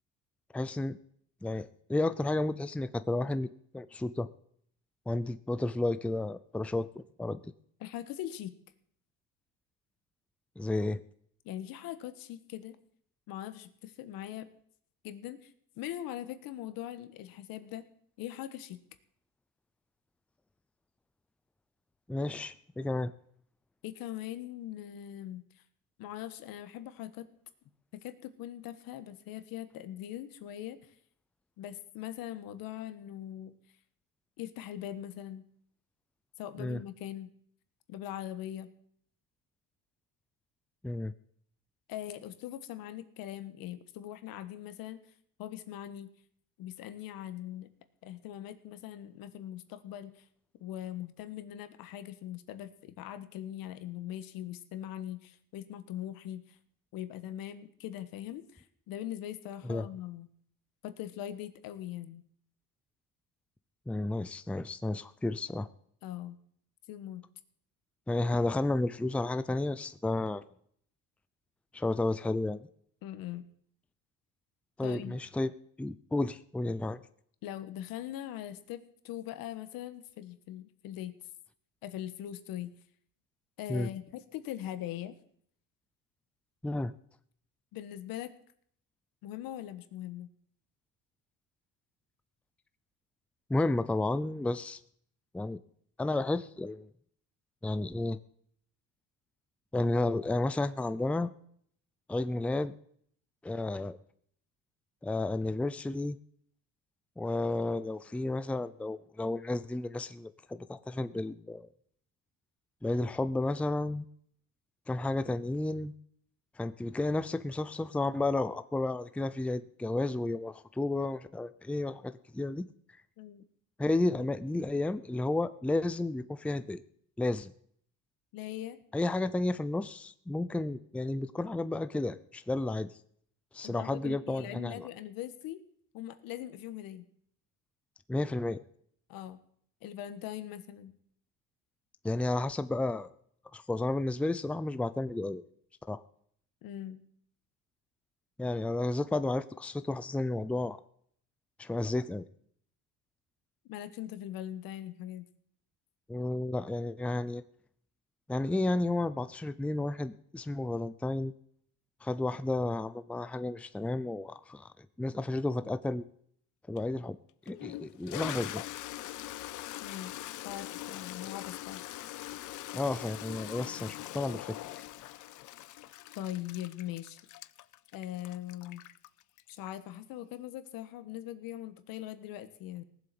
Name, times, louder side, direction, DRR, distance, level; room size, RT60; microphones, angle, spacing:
voice 1, 0.5-1.0 1.4-3.5 3.7-4.3 5.1-7.4 10.6-11.0 22.1-23.1 36.6-36.8 40.8-41.1 59.6-59.8 63.9-65.7 68.1-70.4 71.7-72.6 74.8-75.5 75.8-77.0 83.7-83.9 86.6-86.9 93.5-94.8 95.3-95.6 96.0-96.9 97.6-98.2 99.7-101.3 102.1-102.7 103.4-104.0 105.0-106.2 107.2-111.7 112.8-114.0 114.9-115.9 116.6-122.7 123.8-126.8 127.2-127.5 128.9-132.9 133.5-134.9 138.1-138.6 142.0-143.1 143.5-145.4 145.9-146.0 148.4-150.8 151.6-152.3 156.1-157.4 158.3-161.3 162.0-164.7 165.0-166.0 166.7-167.2 167.5-168.6 172.7-174.6, left 2 dB, 5° left, 13 dB, 0.5 m, -32 dB
voice 2, 7.8-8.6 11.4-12.8 13.3-14.5 15.0-17.8 18.2-18.8 23.8-25.4 26.0-27.3 27.9-30.9 31.6-33.5 34.4-35.4 36.4-37.3 37.9-38.7 41.9-45.0 45.4-46.1 46.6-47.7 48.0-50.2 50.6-56.4 56.9-60.3 60.8-62.2 66.0-66.4 66.9-67.2 73.0-73.4 74.8-75.2 77.4-81.1 81.8-82.7 83.6-85.1 87.7-88.3 89.2-90.3 123.2-123.4 128.3-128.8 133.6-135.6 135.9-137.1 139.1-139.4 139.8-140.9 146.6-147.1 153.6-155.3 169.8-171.8 176.1-177.2 177.9-178.8 179.5-182.8, left 12 dB, 75° left, 12 dB, 1.5 m, -41 dB
Toilet flush, 166.8-166.9 167.5-179.9, left 16 dB, 55° left, 0.6 m, -42 dB
18.0 x 7.8 x 7.7 m, 0.64 s
cardioid pair, 115°, 35 cm